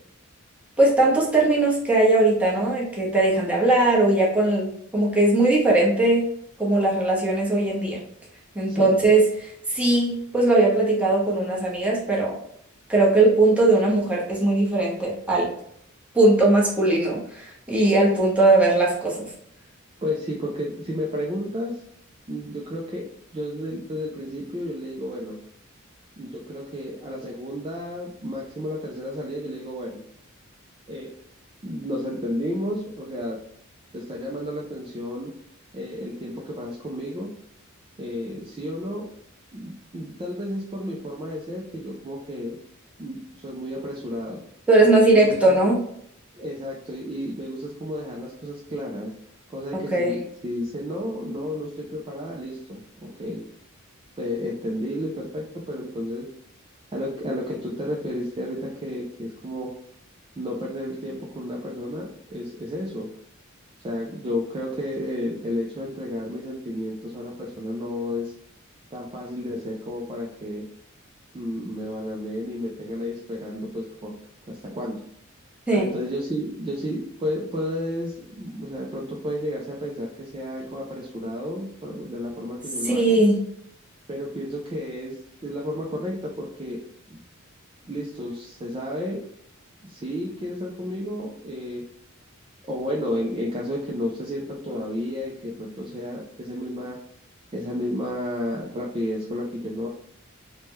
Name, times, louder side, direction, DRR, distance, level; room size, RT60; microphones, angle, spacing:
voice 1, 0.8-6.3 6.6-8.0 8.5-12.4 12.9-15.5 16.1-19.3 44.7-45.8 49.7-50.1 75.7-75.9 82.8-83.4, right 2 dB, 5° right, -5 dB, 0.9 m, -19 dB
voice 2, 20.0-21.8 22.3-23.1 23.3-25.4 26.2-30.0 30.9-31.1 31.6-33.4 33.9-35.3 35.7-37.3 38.0-39.0 39.5-42.6 43.0-44.4 44.8-45.6 46.3-49.1 49.5-53.4 54.2-56.3 56.9-59.7 60.4-63.1 63.8-68.3 68.9-70.6 71.3-74.1 74.5-75.0 75.8-83.2 84.1-86.8 87.1-87.2 87.8-89.2 89.8-91.8 92.7-97.0 97.5-99.9, left 1 dB, 25° right, -2 dB, 0.4 m, -32 dB
3.2 x 2.2 x 3.0 m, 0.70 s
head